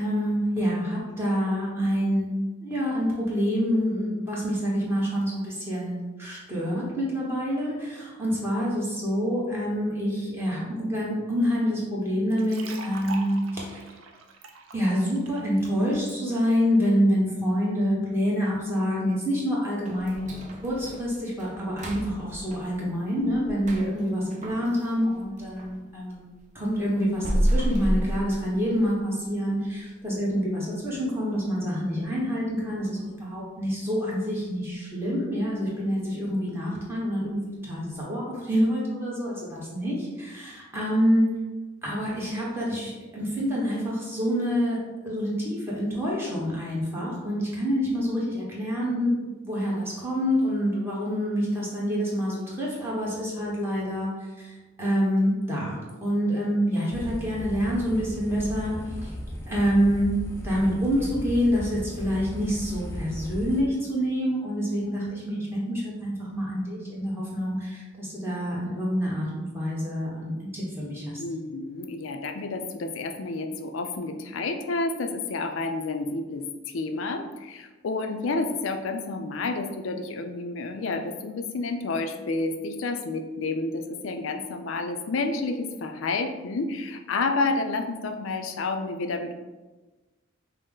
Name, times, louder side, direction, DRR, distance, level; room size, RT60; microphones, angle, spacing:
voice 1, 0.0-2.3 2.6-13.8 14.7-20.4 20.6-26.3 26.5-41.4 41.8-59.1 59.5-60.1 60.4-71.2, equal, 10° right, -6 dB, 1.0 m, -27 dB
sound 1, 12.3-16.1, right 4 dB, 80° right, 0.5 m, -43 dB
sound 2, 19.8-25.8 26.2-29.0 29.4-29.5 29.9-30.1 30.6-30.9 31.2-31.3 31.9-32.0, equal, 35° right, 0.5 m, -31 dB
sound 3, 56.9-63.6, equal, 10° left, 0.5 m, -36 dB
voice 2, 71.2-76.5 76.7-89.4, left 3 dB, 75° left, 6 dB, 0.4 m, -30 dB
5.3 x 2.0 x 3.7 m, 1.2 s
head